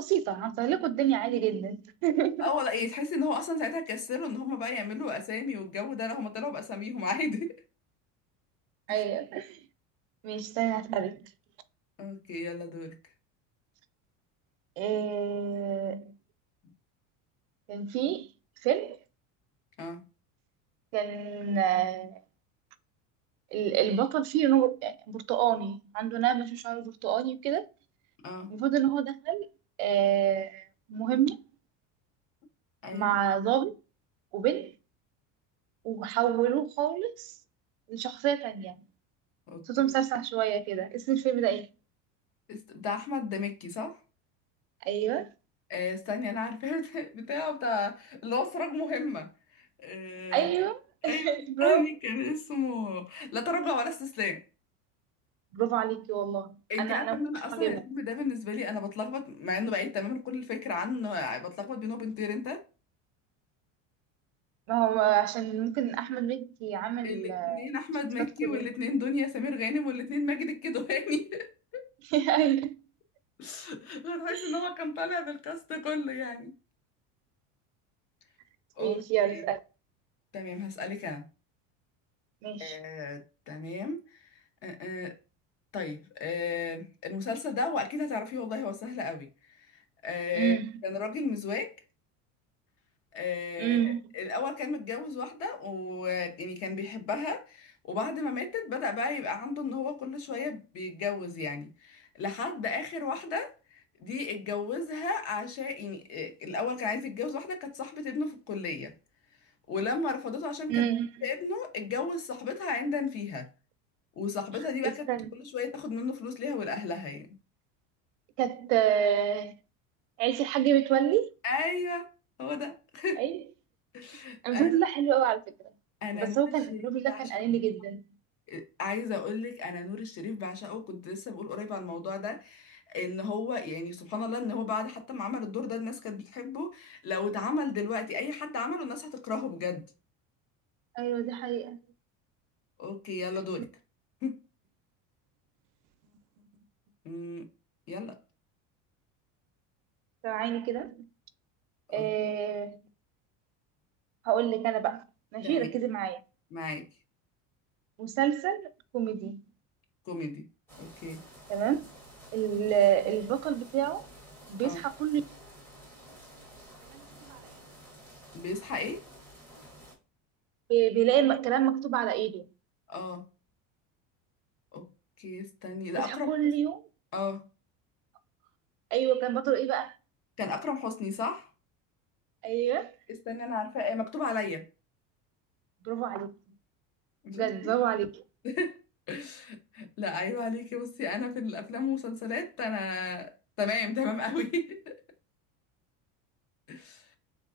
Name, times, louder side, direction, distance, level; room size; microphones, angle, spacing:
voice 1, 0.0-2.4 8.9-9.6 10.2-11.2 14.8-16.1 17.7-18.3 18.6-19.0 20.9-22.2 23.5-27.6 28.5-29.5 29.8-30.6 30.9-31.4 32.9-33.7 34.3-34.7 35.8-37.3 37.9-38.8 39.7-41.7 44.9-45.3 50.3-51.9 55.5-57.2 57.5-57.8 64.7-67.6 68.4-68.7 72.1-72.8 74.3-74.5 78.8-79.6 82.4-82.8 90.3-90.7 93.6-94.1 110.7-111.3 115.1-115.3 118.4-119.5 120.2-121.3 123.2-123.4 124.4-125.4 126.1-128.0 141.0-141.8 150.2-151.0 151.9-152.8 154.3-155.0 155.3-156.2 158.0-159.5 161.5-161.8 162.3-164.0 164.5-165.2 166.9-167.0 167.3-167.5 170.7-172.5 175.9-176.8 178.9-179.9 182.4-182.9 185.8-186.3 187.3-188.2, right 11 dB, 70° right, 0.5 m, -28 dB
voice 2, 2.4-7.6 8.9-9.0 12.0-13.0 19.8-20.1 28.2-28.5 32.8-33.1 39.5-39.6 42.5-44.0 45.7-50.5 51.0-54.4 56.7-62.6 67.0-71.8 73.4-76.5 78.8-79.0 79.3-79.5 80.3-81.3 82.6-84.0 84.6-85.2 85.7-89.3 90.0-91.7 93.1-108.9 109.7-110.9 111.2-113.5 114.2-117.3 121.4-122.1 122.4-123.2 123.9-124.7 126.0-126.4 126.7-127.5 128.5-139.8 142.8-143.7 144.2-144.4 147.0-147.5 147.9-148.2 152.0-152.1 155.4-155.7 156.5-156.9 160.1-160.4 160.8-161.2 164.6-164.8 168.3-169.0 172.9-173.3 174.7-174.9 175.2-176.3 177.1-177.4 180.4-181.5 183.1-184.6 187.2-187.7 188.4-188.8 189.1-194.9 196.7-197.2, left 4 dB, 40° left, 0.8 m, -34 dB
sound 1, 160.7-170.0, right 1 dB, 5° left, 0.8 m, -52 dB
3.7 x 3.5 x 2.4 m
cardioid pair, 170°, 36 cm